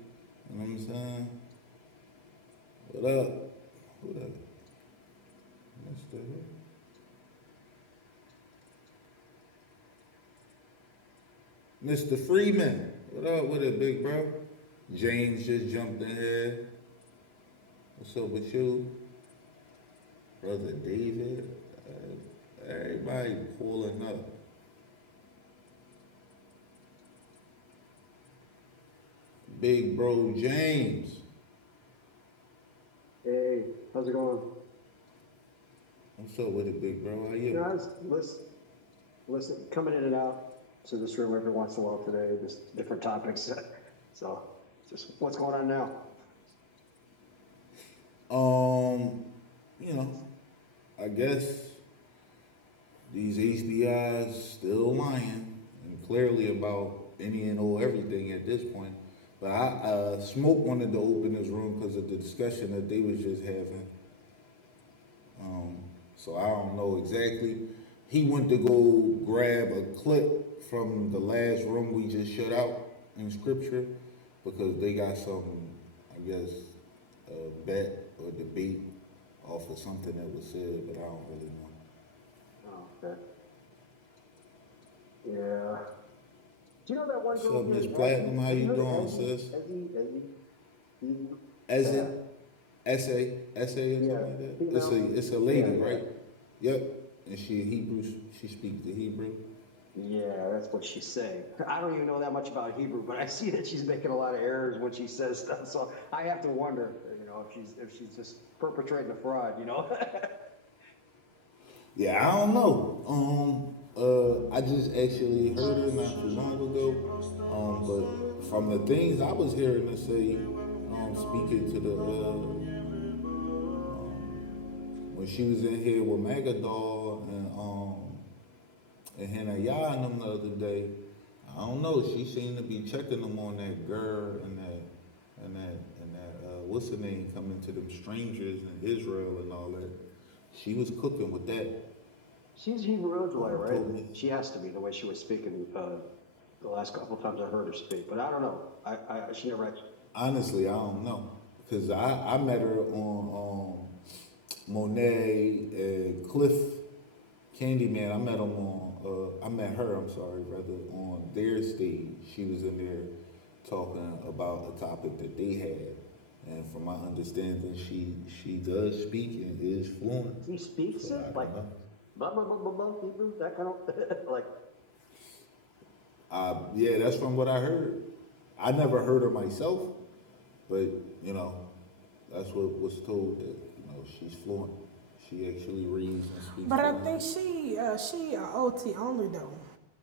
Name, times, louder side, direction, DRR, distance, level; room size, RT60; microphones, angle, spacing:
voice 1, 0.5-1.3 2.9-3.3 4.0-4.4 5.8-6.5 11.8-12.8 13.1-14.3 14.9-16.6 18.0-18.8 20.4-21.5 21.8-22.2 22.6-24.2 29.5-31.2 36.2-37.5 47.7-47.9 48.3-49.1 49.8-50.2 51.0-51.8 53.1-56.9 57.2-59.0 59.4-63.8 65.3-65.8 66.2-67.6 68.1-70.3 70.6-72.7 73.2-73.9 74.4-75.7 76.1-76.7 77.3-77.9 78.2-78.8 79.4-81.7 87.5-89.4 91.7-92.0 92.9-93.3 93.6-96.0 96.6-96.8 97.3-99.4 111.6-113.6 113.9-117.0 117.4-118.1 118.4-120.4 120.9-122.6 123.9-124.3 125.1-128.2 129.1-130.9 131.4-134.8 135.4-139.9 140.5-141.7 143.4-144.0 150.1-151.2 151.7-154.3 154.7-156.8 157.5-163.1 163.6-165.9 166.4-170.4 171.2-171.6 175.2-175.4 176.3-177.9 178.6-179.8 180.7-180.9 181.2-181.6 182.3-184.7 185.2-187.1, left 3 dB, 35° left, 4 dB, 3.8 m, -30 dB
voice 2, 33.2-33.7 33.9-34.4 37.5-38.4 39.3-40.4 40.8-43.9 44.2-44.4 44.9-45.9 82.6-83.2 85.2-85.9 86.9-90.3 91.0-91.4 91.8-92.1 94.0-94.3 94.6-95.0 95.5-96.0 99.9-110.3 110.8-110.9 115.6-115.7 142.6-143.8 144.1-146.0 146.6-149.7 170.5-171.6 172.1-174.5, left 4 dB, 75° left, 5 dB, 1.0 m, -33 dB
sound 1, 114.2-125.6, left 1 dB, 20° left, 1.9 m, -36 dB
voice 3, 186.1-189.8, right 6 dB, 65° right, 9 dB, 3.3 m, -32 dB
29.5 x 16.0 x 9.2 m, 0.82 s
omnidirectional pair, 5.1 m